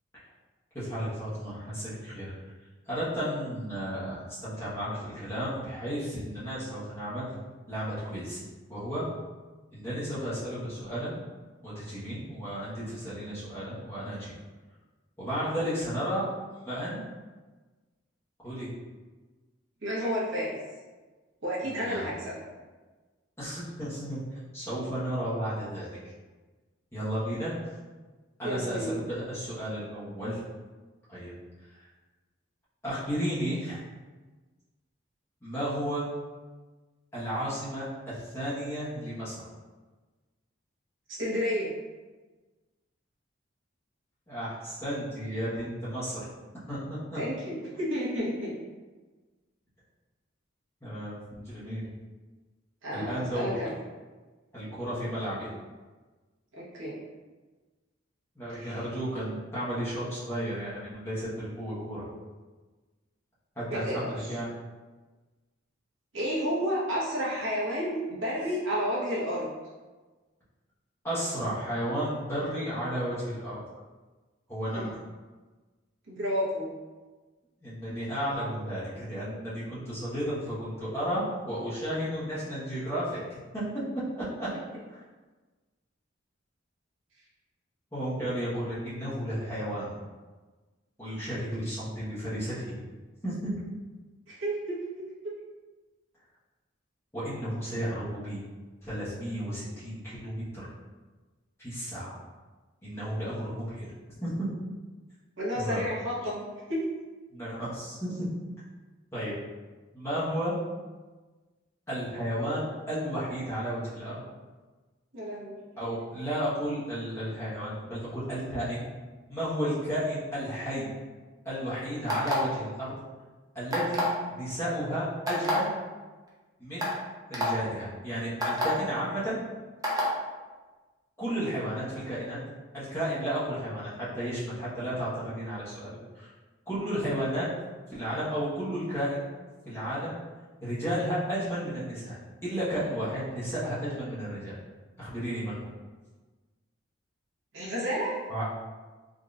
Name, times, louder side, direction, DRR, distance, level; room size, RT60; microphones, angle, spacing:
voice 1, 0.7-2.4 2.9-7.3 7.7-8.4 8.7-9.0 9.7-11.2 11.6-14.3 15.2-16.3 16.6-17.0 18.4-18.7 21.6-22.2 23.4-24.2 24.5-25.9 26.9-27.5 28.4-30.4 31.1-31.3 32.8-33.8 35.4-36.1 37.1-39.4 44.3-46.2 46.7-47.2 50.8-51.8 52.9-53.5 54.5-55.5 58.3-62.0 63.5-64.5 71.0-73.5 74.5-74.9 77.6-83.2 84.4-84.5 84.9-85.0 87.9-90.0 91.0-92.7 93.2-93.5 97.1-98.5 98.8-100.7 101.6-102.2 102.8-103.9 104.2-104.3 105.5-105.8 107.3-108.3 109.1-109.3 109.9-110.5 111.9-114.2 115.8-118.9 119.3-120.9 121.4-122.9 123.5-125.7 126.6-126.9 127.3-129.4 131.2-132.4 132.7-136.3 136.7-137.5 137.9-139.2 139.6-140.2 140.6-144.6 145.0-145.7 148.3-148.5, equal, 15° left, -12 dB, 1.3 m, -33 dB
voice 2, 19.8-20.6 21.4-22.4 28.4-29.0 41.1-41.7 47.1-48.5 52.8-53.7 56.6-57.0 58.5-58.8 63.7-64.4 66.1-69.5 74.7-74.9 76.1-76.7 94.3-95.3 105.4-106.8 115.1-115.6 147.5-148.2, equal, 70° right, -7 dB, 1.1 m, -31 dB
sound 1, 122.1-122.6 123.7-124.2 125.3-125.5 126.3-126.4 126.8-126.9 127.3-127.5 128.4-128.7 129.8-130.1, equal, 20° right, 0.7 m, -28 dB
3.6 x 3.0 x 2.5 m, 1.3 s
head